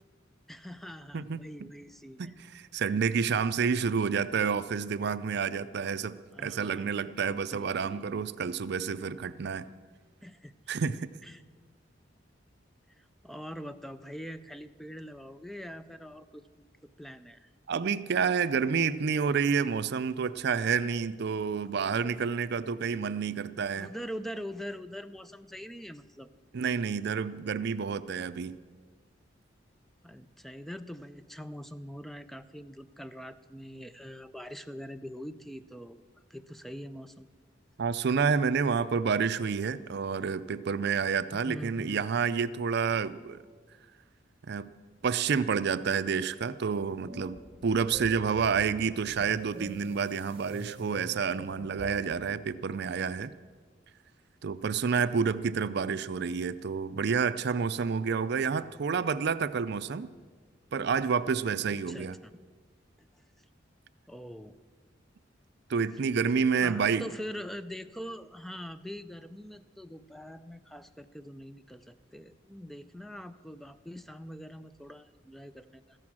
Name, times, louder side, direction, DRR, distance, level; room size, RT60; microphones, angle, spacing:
voice 1, 0.5-2.3 6.3-7.2 7.5-8.0 10.2-10.8 11.2-11.4 13.0-16.7 17.0-17.5 23.7-26.3 30.0-36.0 36.3-37.3 41.3-42.0 61.7-62.3 63.0-63.1 64.1-64.6 66.6-76.0, equal, ahead, 11 dB, 0.4 m, -43 dB
voice 2, 1.1-1.7 2.2-9.7 10.7-11.1 17.7-23.9 26.5-28.6 37.8-43.4 44.5-44.7 45.0-53.3 54.4-60.1 60.7-62.2 65.7-67.1, right 6 dB, 60° right, 15 dB, 0.5 m, -29 dB
sound 1, 47.1-52.2, right 1 dB, 30° right, 2.1 m, -45 dB
14.0 x 11.0 x 7.4 m, 1.5 s
head